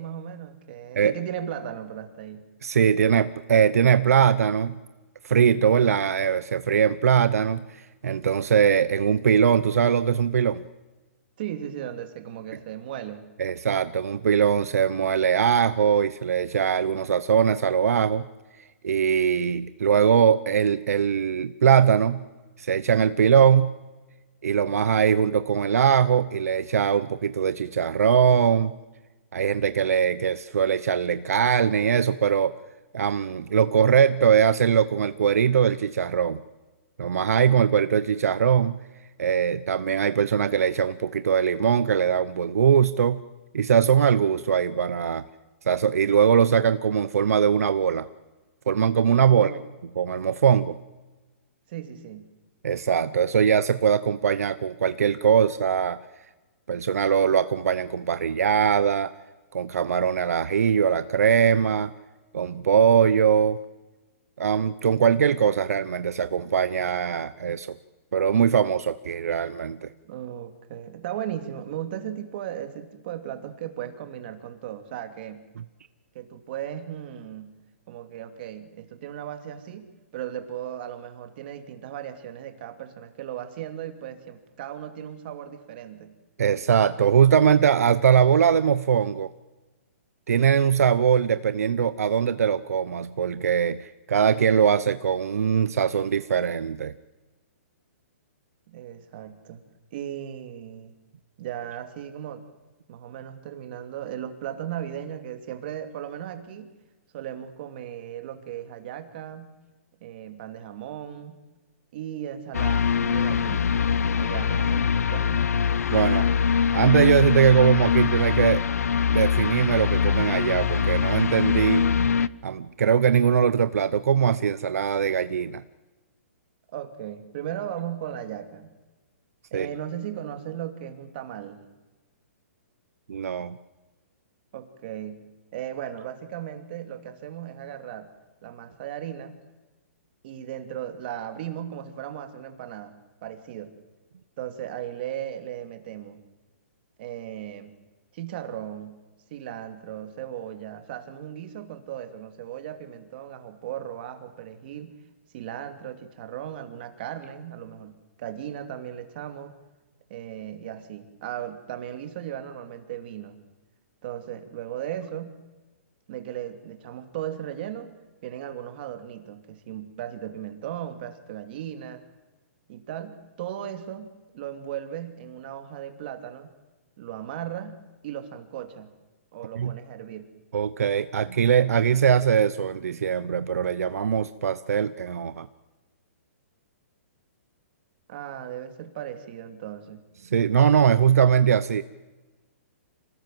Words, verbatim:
Más o menos, que, que, que Eh, tiene plátano, pero hasta ahí. sí, tiene, eh, tiene plátano frito, ¿verdad? Eh, se fríe en plátano. Entonces, en un pilón, ¿tú sabes lo que es un pilón? Sí, sí, sí, donde se como que se muele. Exacto, en un pilón se muele ajo y se le echa algunos sazones a los ajos. Y luego el, el plátano se echa en el pilón y lo maja ahí junto con el ajo y le echa un poquito de chicharrón. Hay gente que, le, que suele echarle carne y eso, pero am, lo correcto es hacerlo con el cuerito del chicharrón. Lo maja ahí con el cuerito del chicharrón. Eh, también hay personas que le echan un poquito de limón que le da un buen gusto y sazón al gusto ahí para sazón, y luego lo sacan como en forma de una bola. Forman como una bola Oh, con el mofongo. sí, sí, sí. Exacto, eso ya se puede acompañar con cualquier cosa. Personas lo, lo acompañan con parrillada, con camarones al ajillo, a la crema, con pollo, am, con cualquier cosa realmente se acompaña eso. Pero es muy famoso aquí realmente. Ok, está buenísimo. Me gusta ese tipo de, ese tipo de platos que puedes combinar con todo. O sea, que, que tú puedes, mm, como que, ok, esto tiene una base así, pero le puedo, a lo mejor tiene distintas variaciones de cada persona que lo va haciendo y pues siempre- cada uno tiene un sabor diferente. Exacto, justamente hasta la bola de mofongo tiene un sabor dependiendo a dónde te lo comas, porque cada quien lo hace con un sazón diferente. Exacto. Y ya así como más o menos terminando, en los platos navideños, que siempre, por lo menos aquí, solemos comer lo que es hallaca, eh, pan de jamón y ensalada de gallina. Allá no hacen ese tipo de cosas. Bueno, antes de yo decirte que comemos aquí, tienes que definirme lo que comen allá, porque no entendí, am, creo que ninguno de los otros platos, como así ensalada de gallina. Ok, primero vamos con la hallaca. Eh, Sí, no sé si conoces lo que es un tamal. no, Ok, eh, bueno, básicamente lo que hacemos es agarrar la masa de harina y dentro la abrimos como si fuéramos a hacer una empanada, parecido. Entonces ahí le, le metemos eh, chicharrón, cilantro, cebolla, o sea, hacemos un guiso con todo eso, con cebolla, pimentón, ajo porro, ajo, perejil, cilantro, chicharrón, alguna carne, a lo mejor gallina también le echamos eh, y así. Ah, también el guiso lleva normalmente vino. Entonces, luego de eso, de que le, le echamos todo ese relleno, vienen algunos adornitos, que si un pedacito de pimentón, un pedacito de gallina y tal. Todo eso lo envuelves en una hoja de plátano, lo amarras y lo sancochas o lo pones a hervir. ok, aquí, le, aquí se hace eso en diciembre, pero le llamamos pastel en hoja. Ah, debe ser parecido entonces. Sí, no, no, es justamente así.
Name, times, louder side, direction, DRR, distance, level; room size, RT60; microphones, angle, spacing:
voice 1, 0.0-2.4 11.4-13.3 49.3-49.6 51.7-52.3 70.0-75.4 76.1-77.5 77.9-86.1 98.7-99.6 99.9-100.9 101.4-102.4 102.9-106.7 107.1-109.5 110.0-111.4 111.9-113.8 114.1-115.5 126.7-128.7 129.5-131.6 134.5-135.2 135.5-138.1 138.4-139.4 140.2-143.7 144.4-146.2 147.0-147.7 148.1-149.0 149.3-154.9 155.3-159.5 160.1-163.4 164.0-165.3 166.1-167.9 168.2-172.0 172.7-176.5 177.0-178.9 179.3-180.3 188.1-190.1, right 10 dB, 40° right, 7 dB, 2.7 m, -36 dB
voice 2, 2.6-4.8 5.2-7.6 8.0-10.6 13.4-18.3 18.8-22.2 22.6-23.7 24.4-28.7 29.3-32.5 32.9-36.4 37.0-38.8 39.2-43.2 43.5-45.2 45.7-48.1 48.7-49.5 50.0-50.8 52.6-56.0 56.7-59.1 59.5-61.9 62.3-63.6 64.4-67.8 68.1-69.9 86.4-89.3 90.3-96.9 115.9-116.3 116.7-118.6 119.1-121.8 122.4-125.6 129.5-129.7 133.1-133.6 179.6-179.7 180.5-185.5 190.3-191.8, right 8 dB, 80° right, 14 dB, 0.8 m, -21 dB
sound 1, 112.5-122.3, left 6 dB, 85° left, 0.7 m, -23 dB
26.5 x 19.0 x 7.7 m, 1.2 s
hypercardioid pair, 160°, 8 cm